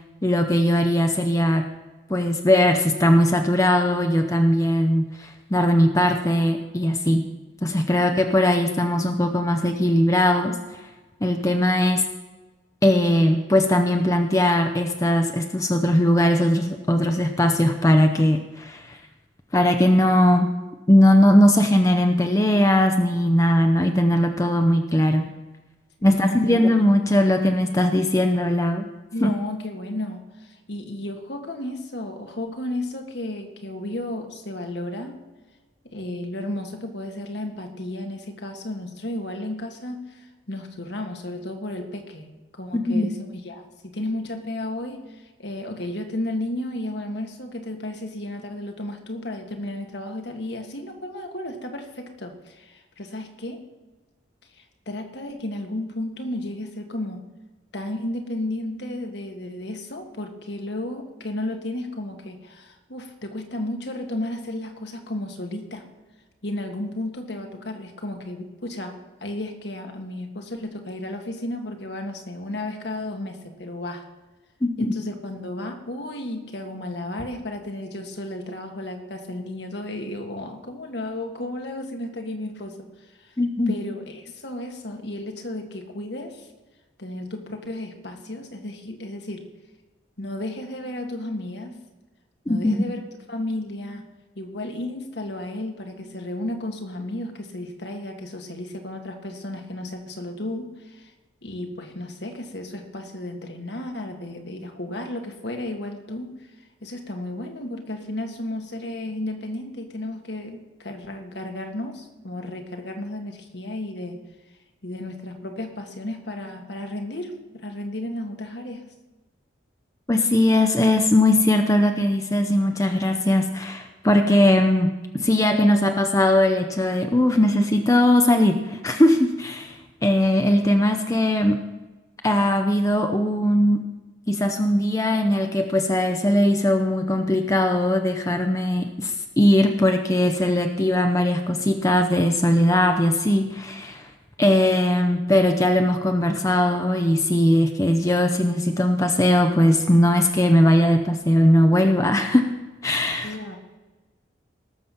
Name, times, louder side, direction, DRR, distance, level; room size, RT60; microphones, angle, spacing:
voice 1, 0.2-1.6 2.1-7.2 7.6-10.6 11.2-12.0 12.8-19.0 19.5-20.5 20.9-25.3 26.0-28.9 29.2-29.3 42.7-43.1 74.6-74.9 83.4-83.8 92.5-92.8 120.1-131.6 132.2-133.9 134.3-144.1 144.4-152.5 152.8-153.3, left 1 dB, 15° left, 5 dB, 0.7 m, -19 dB
voice 2, 26.1-26.9 29.1-35.2 35.8-42.3 42.5-53.6 54.9-57.3 57.7-65.9 66.4-74.0 74.8-82.9 83.3-83.4 83.7-86.5 87.0-89.5 90.2-91.8 92.5-93.0 93.3-94.1 94.4-101.1 101.4-106.4 106.8-114.2 114.8-118.9 153.2-153.6, left 1 dB, 65° left, 4 dB, 1.6 m, -33 dB
18.5 x 7.0 x 5.9 m, 1.2 s
head